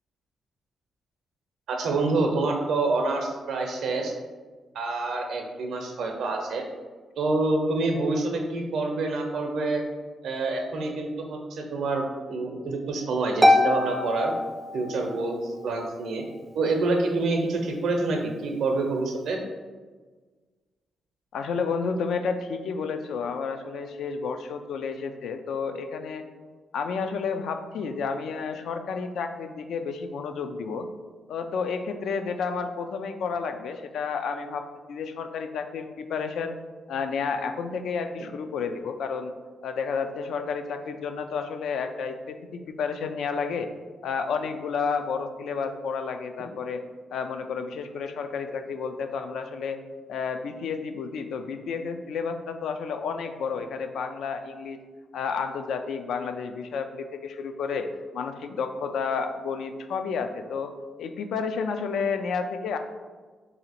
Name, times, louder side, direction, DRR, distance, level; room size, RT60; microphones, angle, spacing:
voice 1, 1.7-4.1 4.7-6.6 7.2-9.8 10.2-14.3 14.7-16.2 16.5-19.4, right 3 dB, 80° right, 2 dB, 0.6 m, -27 dB
Harp, 13.4-15.3, left 1 dB, 10° right, 0.3 m, -22 dB
voice 2, 21.3-26.2 26.7-30.9 31.3-36.6 36.9-39.3 39.6-43.7 44.0-46.8 47.1-49.8 50.1-54.8 55.1-57.9 58.1-60.7 61.0-62.8, left 5 dB, 80° left, 7 dB, 0.3 m, -31 dB
2.9 x 2.7 x 4.1 m, 1.4 s
cardioid pair, 100°, 0 cm